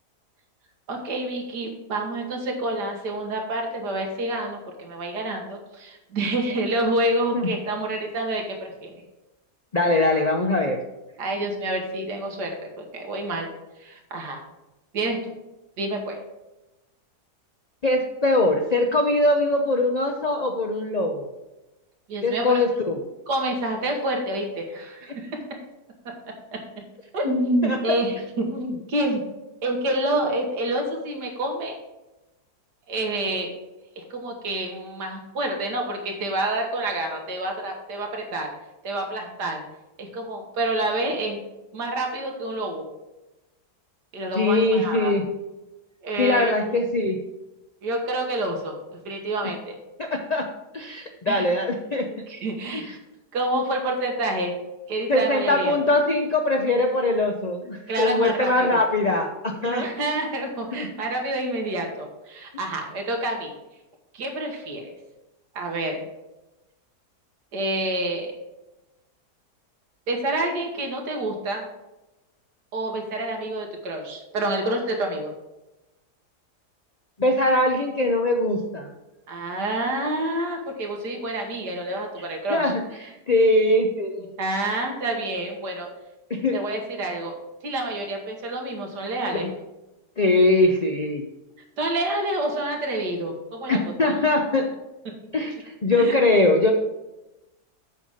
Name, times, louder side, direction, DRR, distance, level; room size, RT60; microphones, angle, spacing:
voice 1, 0.9-8.9 11.2-13.5 13.8-14.4 14.9-15.3 15.8-16.2 22.1-22.6 23.3-25.6 26.5-26.6 27.1-29.2 29.6-31.8 32.9-33.5 34.0-38.5 38.8-39.6 40.0-41.4 41.7-42.8 44.1-45.1 46.0-46.5 47.8-49.8 51.3-51.5 52.3-52.8 53.3-54.6 54.9-55.8 57.9-58.8 59.6-63.5 64.1-64.9 65.5-66.0 67.5-68.3 70.1-71.6 72.7-75.3 79.3-82.7 84.4-85.9 86.5-87.3 87.6-89.5 91.8-93.8 96.0-96.2, right 1 dB, 90° right, 2 dB, 2.1 m, -28 dB
voice 2, 9.7-10.8 17.8-21.3 22.2-23.0 27.6-27.8 44.4-45.3 46.2-47.2 49.4-49.5 50.0-52.1 52.7-52.9 55.1-59.9 60.7-60.9 77.2-78.9 82.5-84.3 86.3-86.6 89.3-89.5 90.2-91.3 93.7-94.7 95.3-96.7, left 2 dB, 70° left, 3 dB, 0.3 m, -22 dB
7.9 x 5.6 x 4.9 m, 1.0 s
omnidirectional pair, 1.7 m